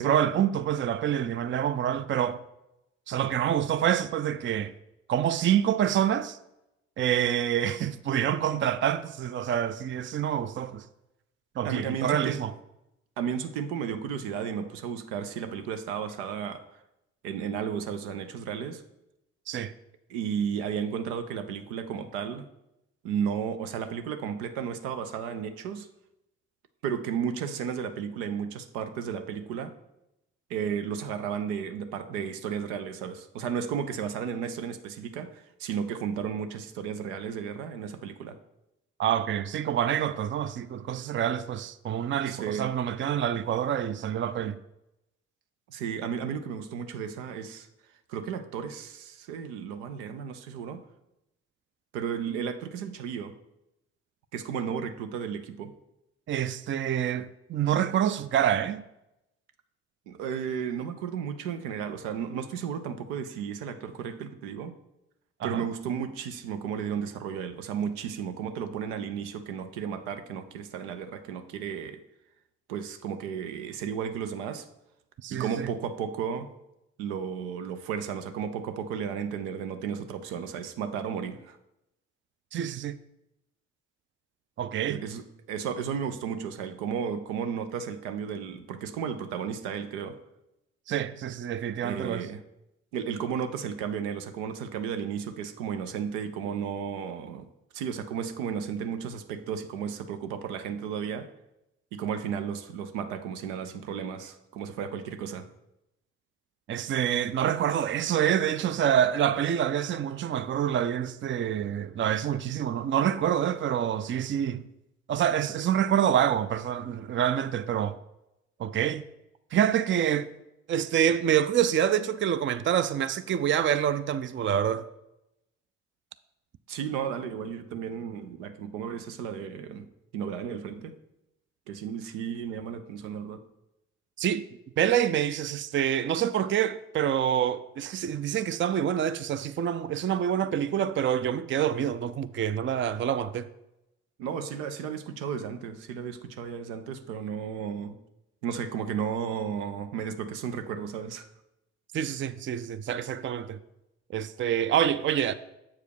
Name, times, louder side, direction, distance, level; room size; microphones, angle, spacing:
voice 1, 0.0-2.4 3.1-4.7 5.1-6.4 7.0-10.8 11.6-12.5 19.5-19.7 39.0-44.6 56.3-58.8 65.4-65.6 75.2-75.7 82.5-83.0 84.6-85.0 90.9-92.3 106.7-114.6 115.1-118.0 118.6-119.0 119.5-120.3 120.7-124.8 134.2-134.4 134.8-143.5 151.9-153.6 154.1-155.3, right 10 dB, 35° right, 0.4 m, -27 dB
voice 2, 11.6-12.4 13.2-16.6 17.2-18.8 20.1-22.5 23.0-25.9 26.8-29.7 30.5-38.4 42.3-42.7 45.7-47.7 48.1-50.8 51.9-53.3 54.3-55.7 60.1-64.8 65.4-72.0 72.7-74.7 75.3-76.5 77.0-81.6 84.9-90.2 91.8-92.4 92.9-97.5 97.7-101.3 101.9-105.5 126.7-131.0 131.7-133.4 144.2-148.0 148.4-151.3, right 7 dB, 85° right, 0.5 m, -33 dB
7.0 x 4.8 x 4.6 m
hypercardioid pair, 45°, 35 cm